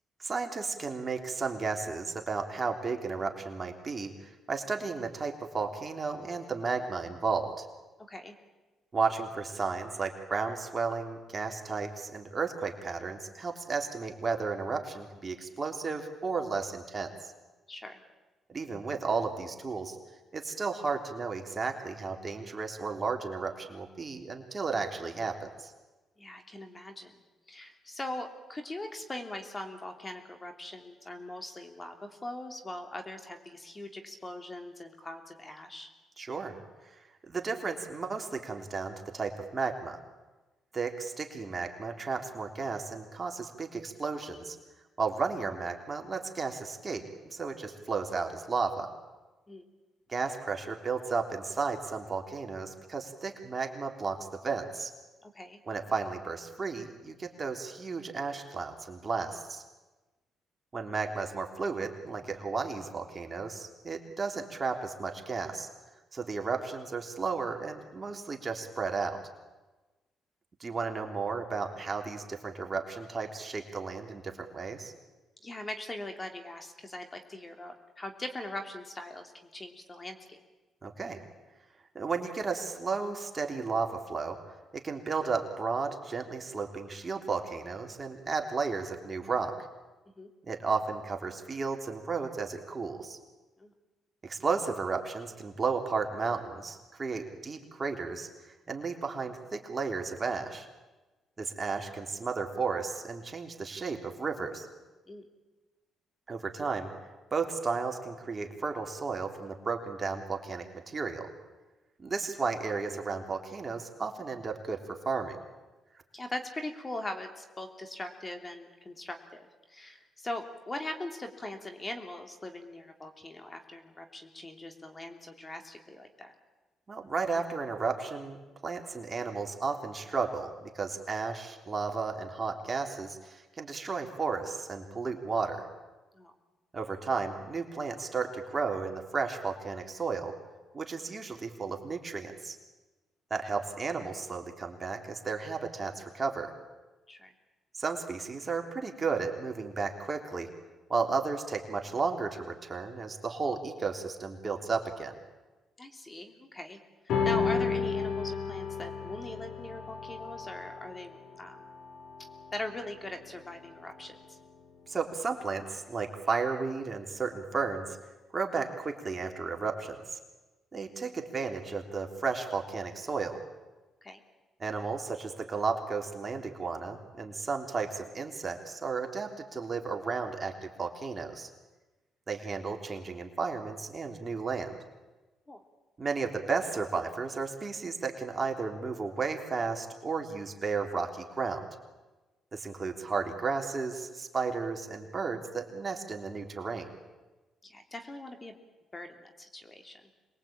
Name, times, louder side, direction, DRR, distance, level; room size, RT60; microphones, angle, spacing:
voice 1, 0.2-7.7 8.9-17.3 18.5-20.0 20.3-25.7 36.2-36.5 37.3-40.0 40.7-44.6 45.0-48.9 50.1-54.9 55.7-59.6 60.7-65.7 66.1-69.2 70.6-74.9 80.8-81.2 82.0-84.4 84.7-89.5 90.5-93.2 94.2-98.3 98.7-100.7 101.4-104.7 106.3-106.9 107.3-111.3 112.0-115.4 126.9-135.7 136.7-140.3 140.7-142.6 143.3-146.5 147.7-150.5 150.9-155.1 164.9-168.0 168.3-170.2 170.7-173.4 174.6-181.5 182.3-184.7 186.0-191.7 192.5-196.9, right 4 dB, 35° right, 3 dB, 3.5 m, -33 dB
voice 2, 17.7-18.0 26.2-27.2 27.5-35.9 49.5-49.6 55.2-55.6 75.4-80.4 90.1-90.3 93.6-93.7 105.1-105.3 116.1-126.3 136.1-136.3 147.1-147.3 155.8-156.8 157.0-161.6 162.5-164.4 174.0-174.2 185.5-185.6 197.6-198.5 198.9-200.0, left 1 dB, 25° left, 5 dB, 3.1 m, -41 dB
sound 1, 157.1-163.8, left 5 dB, 75° left, 4.6 m, -33 dB
26.5 x 22.0 x 8.9 m, 1.2 s
cardioid pair, 90°, 0 cm